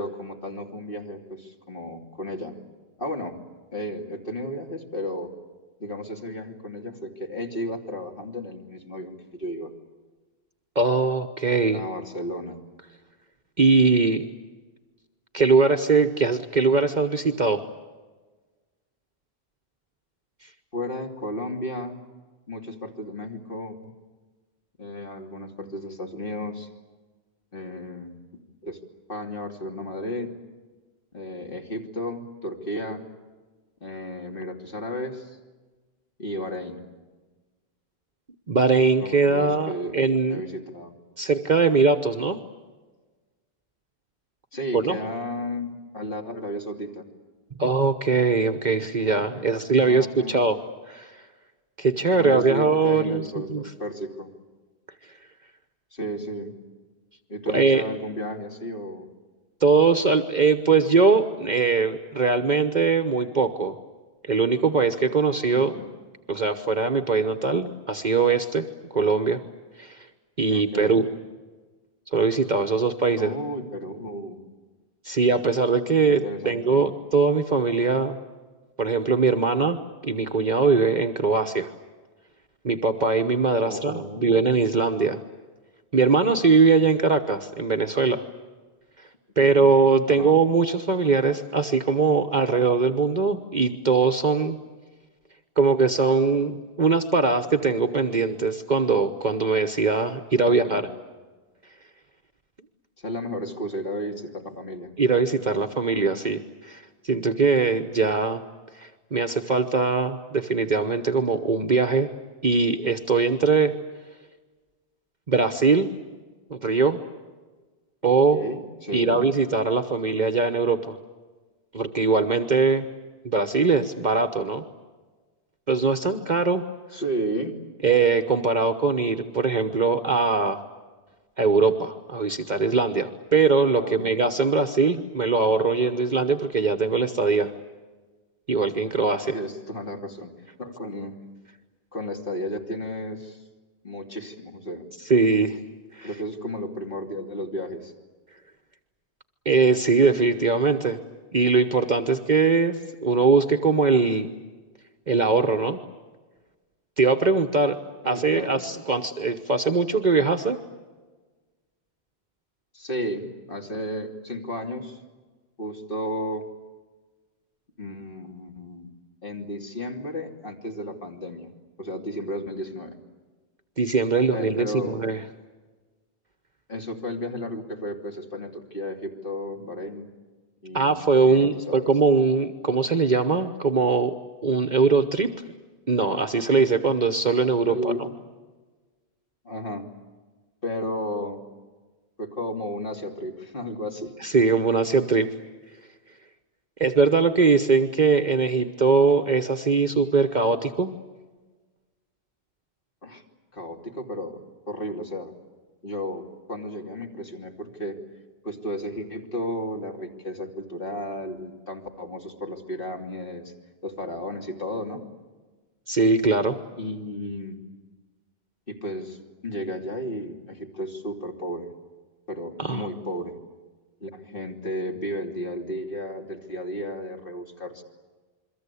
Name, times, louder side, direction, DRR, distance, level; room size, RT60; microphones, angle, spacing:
voice 1, 0.0-2.5 3.0-3.4 3.7-5.3 5.8-9.7 11.7-12.6 20.7-22.0 22.5-23.9 24.8-26.7 27.5-28.1 28.6-28.8 29.1-30.3 31.1-33.0 33.8-35.4 36.2-36.8 39.0-40.9 44.5-47.1 49.8-50.4 52.1-54.3 55.9-56.5 57.3-59.1 65.5-65.9 70.5-71.0 73.2-74.4 76.1-76.8 83.6-84.6 89.4-89.7 90.1-90.4 100.4-100.9 103.0-104.9 118.0-119.2 126.9-127.6 133.8-134.1 138.8-139.0 139.3-140.3 140.6-141.2 141.9-143.4 143.8-144.8 146.0-147.9 158.0-158.6 162.7-165.0 165.6-166.5 167.8-168.9 169.2-171.5 171.8-173.0 174.3-175.0 176.7-180.1 180.6-181.9 187.7-188.1 189.4-189.9 190.6-191.4 192.2-194.1 203.0-203.2 203.5-204.4 204.7-205.3 205.8-208.0 208.4-213.5 213.8-215.0 216.8-217.6 218.7-221.7 222.3-223.4 224.0-227.8, equal, 55° left, 3 dB, 3.3 m, -33 dB
voice 2, 10.7-11.8 13.6-14.2 15.3-17.6 38.5-40.4 41.2-42.4 44.7-45.0 47.6-50.6 50.9-51.2 51.8-53.6 57.5-57.9 59.6-63.8 64.3-65.7 66.3-68.7 68.9-69.4 69.8-70.0 70.4-71.0 72.1-73.3 75.0-78.2 78.8-81.7 82.6-85.2 85.9-88.2 89.4-94.6 95.6-100.8 105.0-108.4 108.8-112.1 112.4-113.7 115.3-115.9 116.5-117.0 118.0-118.4 118.9-121.0 121.7-122.9 123.2-124.6 125.7-126.6 127.8-130.6 131.4-137.5 138.5-139.4 145.0-145.6 146.0-146.1 149.4-151.0 151.3-154.3 155.1-155.8 157.0-157.8 158.0-160.6 173.8-175.2 180.7-184.2 184.4-185.3 185.9-187.9 194.2-195.3 196.8-201.0 215.9-216.6 222.6-222.9, right 4 dB, 45° right, 7 dB, 1.2 m, -21 dB
28.5 x 23.0 x 8.5 m, 1.3 s
omnidirectional pair, 1.1 m